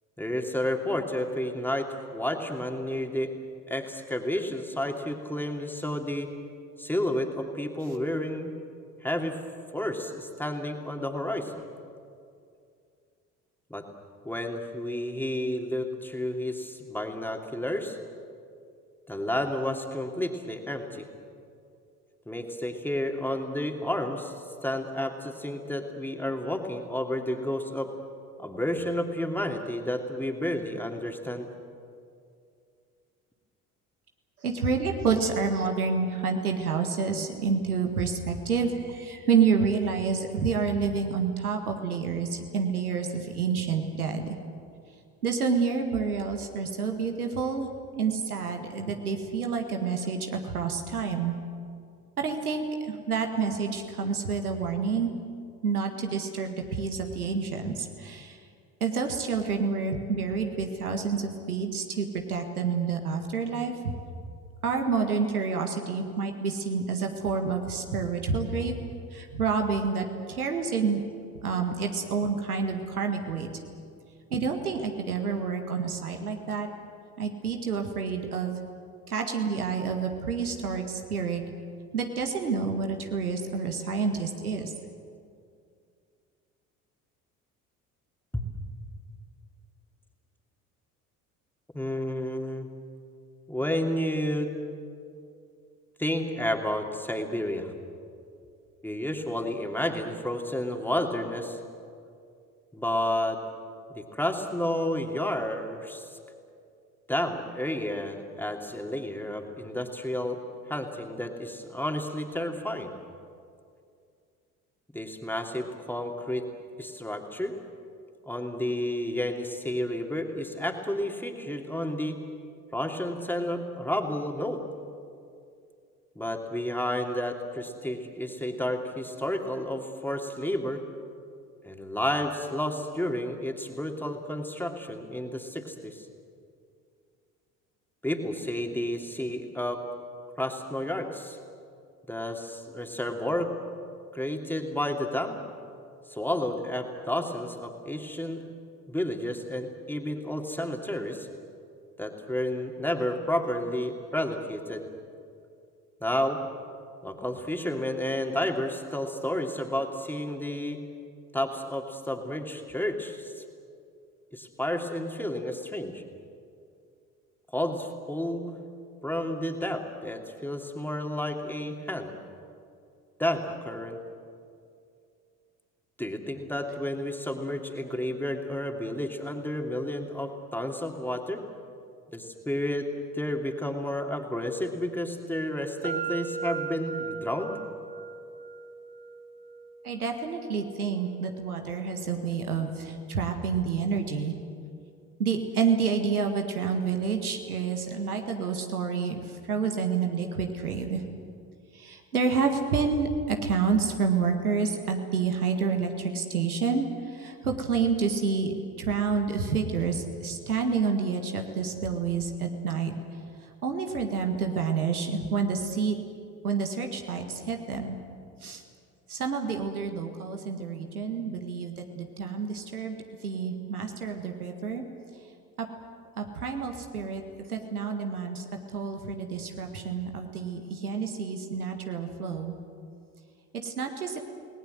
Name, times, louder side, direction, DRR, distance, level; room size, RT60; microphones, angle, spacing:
voice 1, 0.2-3.3 3.7-6.3 6.8-8.5 9.0-9.4 9.7-11.6 13.7-13.9 14.2-18.0 19.1-21.0 22.3-24.3 24.6-27.9 28.4-31.5 88.3-88.4 91.7-92.7 93.5-94.5 96.0-97.7 98.8-101.6 102.7-103.4 103.9-106.1 107.1-110.4 110.7-112.9 114.9-116.4 116.8-117.5 118.2-122.2 122.7-124.6 126.1-130.8 131.6-136.1 138.0-139.8 140.4-141.4 142.1-143.5 144.1-145.4 146.1-148.4 148.9-151.3 152.0-154.8 156.0-156.4 157.0-160.8 161.3-163.4 164.3-166.0 167.5-168.6 169.0-172.1 173.2-174.0 176.0-181.4 182.1-182.9 183.1-187.6, left 1 dB, 5° left, 3 dB, 2.8 m, -31 dB
voice 2, 34.4-44.4 45.2-51.3 52.2-55.1 55.6-58.4 58.8-63.9 64.6-68.8 69.1-71.0 71.4-73.5 74.3-76.7 77.2-78.6 79.1-81.4 81.9-84.7 189.8-194.3 195.2-201.0 201.7-213.0 213.6-216.0 216.4-218.0 218.4-218.6 219.1-223.0 223.2-224.8 225.6-225.7 226.2-227.2 227.5-232.6 233.6-234.2, right 5 dB, 80° right, 4 dB, 1.9 m, -29 dB
sound 1, 185.8-193.7, right 6 dB, 25° right, 2.2 m, -39 dB
29.0 x 19.5 x 7.9 m, 2.4 s
figure-of-eight pair, 55°, 44 cm